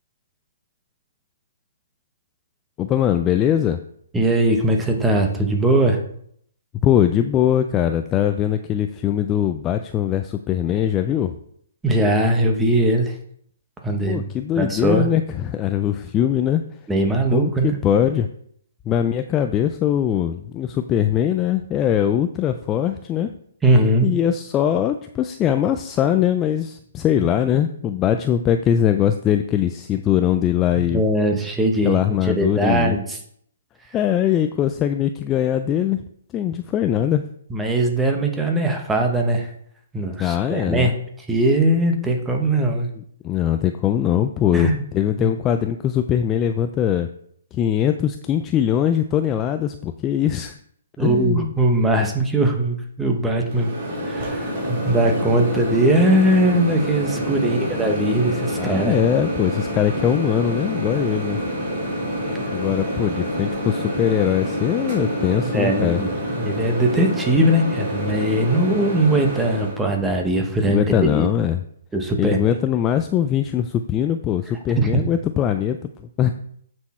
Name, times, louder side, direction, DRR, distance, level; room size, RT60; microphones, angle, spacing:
voice 1, 2.8-3.8 6.8-11.3 14.0-16.6 17.3-18.3 18.9-23.3 24.0-31.0 31.8-33.0 33.9-36.0 36.3-37.2 40.2-41.0 43.0-47.1 47.5-50.5 51.0-51.5 57.2-57.4 58.5-61.5 62.5-66.0 70.7-71.6 72.2-76.3, left 10 dB, 15° left, 8 dB, 0.3 m, -21 dB
voice 2, 4.1-6.0 11.8-13.1 13.8-14.2 14.6-15.1 16.9-17.8 23.6-24.1 30.9-32.0 32.3-33.2 37.5-39.5 39.9-40.9 41.3-42.9 44.5-44.8 45.2-45.3 51.0-53.7 54.0-58.9 65.5-66.1 66.4-71.3 71.9-72.5 74.8-75.0, right 1 dB, 5° right, 3 dB, 1.0 m, -20 dB
Microwave oven, 53.5-69.7, equal, 30° right, 3.5 m, -27 dB
8.0 x 6.1 x 4.3 m, 0.66 s
hypercardioid pair, 165°, 0 cm